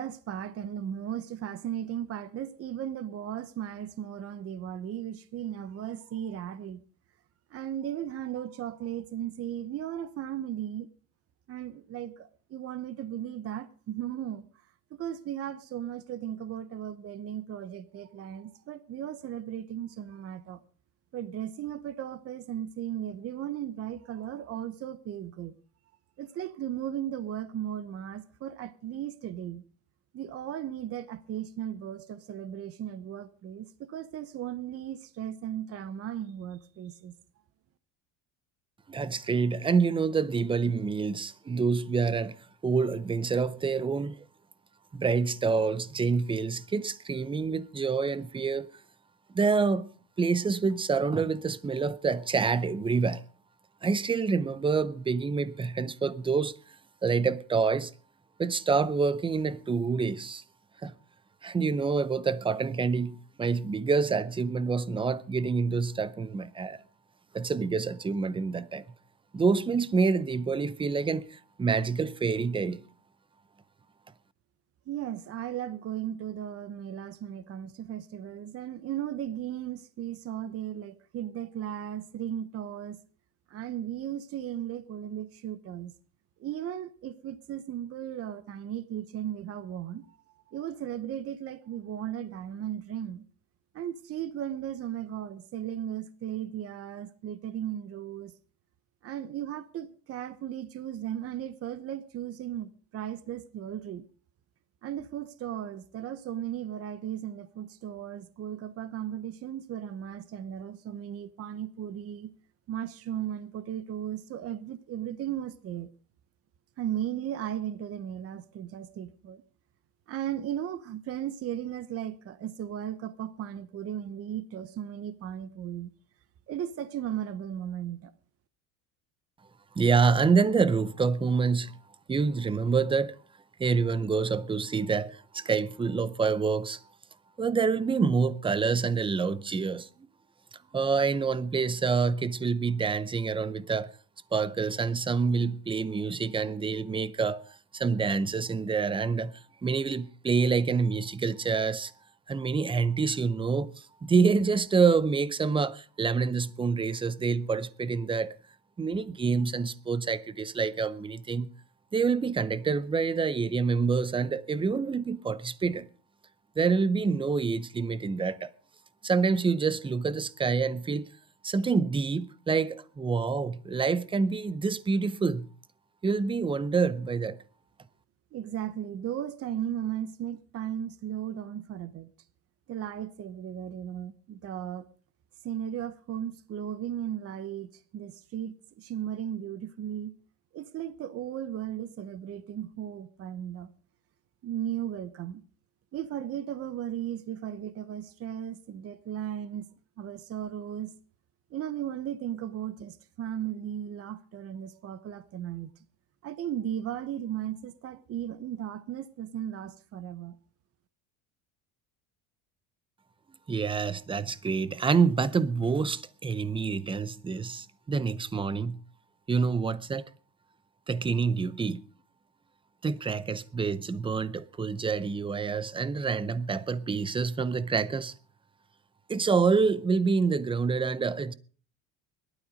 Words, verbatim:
Best part and the most fascinating part is even the boss smiles more on Diwali, which we never see rarely. And they will hand out chocolates and say, "We are a family." And like, you want me to believe that? No, because we have so much to think about our pending project deadlines, but we are celebrating so no matter. But dressing up at office and seeing everyone in bright color also feel good. It's like removing the work mode mask for at least a day. We all need that occasional burst of celebration at workplace because there's only stress and trauma in workspaces. That's great. And you know the Diwali meals, those were an whole adventure of their own. Bright stalls, giant wheels, kids screaming with joy and fear. The places which surrounded with the smell of the chat everywhere. I still remember begging my parents for those light up toys which stopped working in a two days. And you know about the cotton candy, my biggest achievement was not getting into stuck in my hair. That's the biggest achievement in that time. Those meals made Deepavali feel like a magical fairy tale. Yes, I love going to the melas when it comes to festivals. And you know, the games we saw there, like hit the glass, ring toss, and we used to aim like Olympic shooters. Even if it's a simple uh, tiny keychain we have won, we would celebrate it like we won a diamond ring. And street vendors, oh my god, selling those clay diyas, glittering in rows, and you have to carefully choose them, and it felt like choosing priceless jewelry. And the food stalls, there are so many varieties in the food stores. Golgappa competitions were a must, and there are so many pani puri, mushroom, and potatoes. So every, everything was there. And mainly, I went to the melas to just eat food. And you know, friends cheering us like uh, it's a World Cup of pani puri when we eat uh, so many pani puri. It is such a memorable moment. Yeah, and then the rooftop moments. You remember that everyone goes up to see the sky full of fireworks. Well, there will be more colors and a loud cheers. Uh, in one place, uh, kids will be dancing around with the sparkles, and some will play music and they'll make uh, some dances in there, and many will play like in musical chairs. And many aunties, you know, they just uh, make some uh, lemon in the spoon races. They'll participate in that many games and sports activities like a mini thing. They will be conducted by the area members, and everyone will be participated. There will be no age limit in that. Sometimes you just look at the sky and feel something deep like, wow, life can be this beautiful. You will be wondered by that. Exactly. Those tiny moments make time slow down for a bit. The lights everywhere, you know, the scenery of homes glowing in light, the streets shimmering beautifully. It's like the whole world is celebrating hope and uh, new welcome. We forget our worries, we forget our stress, deadlines, our sorrows. You know, we only think about just family, laughter, and the sparkle of the night. I think Diwali reminds us that even darkness doesn't last forever. Yes, that's great. And but the worst enemy returns this the next morning. You know what's that? The cleaning duty. The crackers bits, burnt puljari wires, and random pepper pieces from the crackers. It's all will be in the grounded and uh, it's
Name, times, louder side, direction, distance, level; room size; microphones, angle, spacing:
voice 1, 0.0-6.8 7.5-10.9 11.5-14.4 14.9-20.6 21.1-25.6 26.2-29.6 30.1-37.1 74.9-83.0 83.5-85.9 86.4-93.3 93.7-98.3 99.0-104.1 104.8-112.3 112.7-115.9 116.8-119.4 120.1-125.9 126.5-128.1 178.3-182.1 182.7-184.9 185.4-190.1 190.5-193.7 194.4-195.4 195.9-199.7 200.0-200.9 201.5-205.7 206.2-210.4, right 10 dB, 35° right, 0.9 m, -36 dB
voice 2, 38.9-42.4 42.6-44.2 44.9-48.8 49.3-49.9 50.2-53.2 53.8-56.6 57.0-57.9 58.4-60.4 60.8-60.9 61.4-66.8 67.3-68.8 69.3-72.8 129.8-131.7 132.1-133.2 133.6-136.8 137.4-139.9 140.7-143.9 144.3-151.9 152.3-158.3 158.8-161.5 161.9-165.9 166.6-168.5 169.0-171.1 171.4-175.5 176.0-177.4 213.5-218.8 219.3-220.1 220.9-221.8 222.8-228.1 229.1-231.3, right 5 dB, 15° right, 0.6 m, -27 dB
18.5 x 12.5 x 5.1 m
cardioid pair, 150°, 39 cm